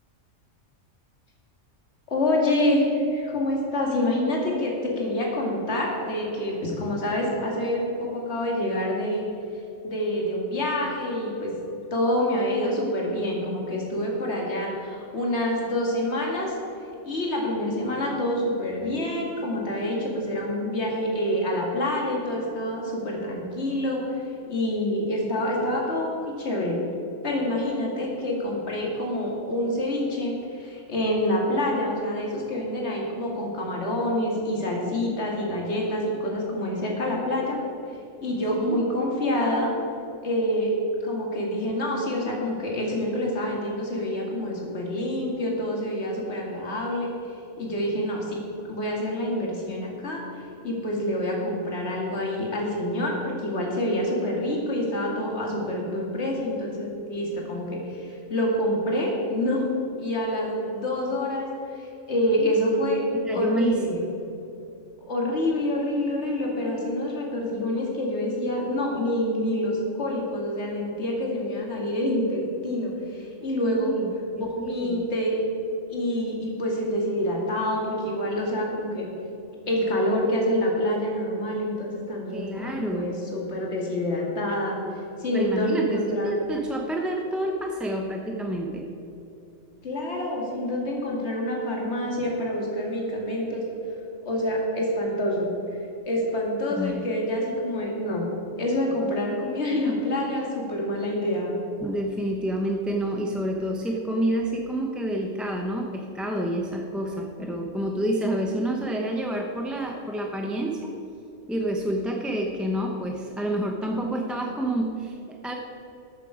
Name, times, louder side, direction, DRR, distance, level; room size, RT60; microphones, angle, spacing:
voice 1, 2.1-9.2 9.8-11.5 11.9-16.6 17.0-24.2 24.5-26.8 27.2-37.6 38.2-39.7 40.2-40.7 41.0-47.1 47.6-48.4 48.7-50.2 50.6-59.6 60.0-63.0 63.3-64.0 65.1-73.9 74.6-75.4 75.9-79.1 79.7-84.8 85.2-86.3 89.8-93.6 94.3-95.5 96.1-98.3 98.6-101.5, left 1 dB, 60° left, -2 dB, 2.4 m, -27 dB
voice 2, 63.1-64.1 73.6-75.0 82.3-83.1 85.3-88.8 96.7-97.1 101.8-110.9 111.5-115.5, right 1 dB, ahead, 0 dB, 0.7 m, -28 dB
13.0 x 9.0 x 4.9 m, 2.8 s
omnidirectional pair, 1.3 m